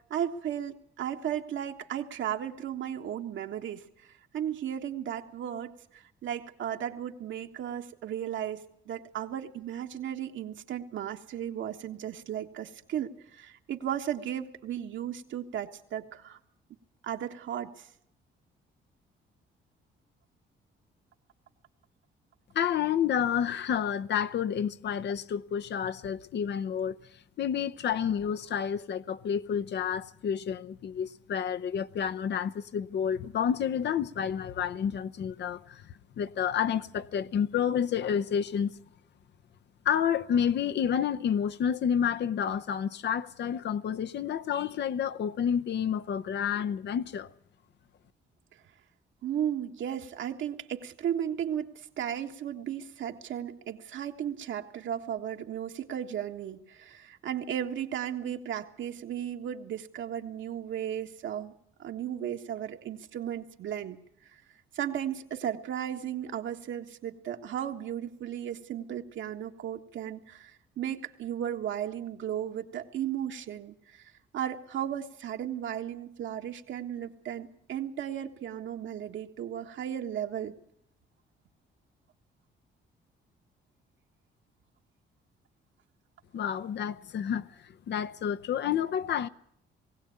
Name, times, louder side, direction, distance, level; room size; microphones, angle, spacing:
voice 1, 0.1-16.4 17.0-17.9 49.2-61.5 61.8-64.0 64.7-80.5, right 10 dB, 70° right, 1.6 m, -35 dB
voice 2, 22.5-27.0 27.4-35.8 36.2-38.7 39.8-47.3 86.3-89.3, left 8 dB, 60° left, 0.8 m, -29 dB
20.0 x 16.5 x 8.7 m
cardioid pair, 90°, 20 cm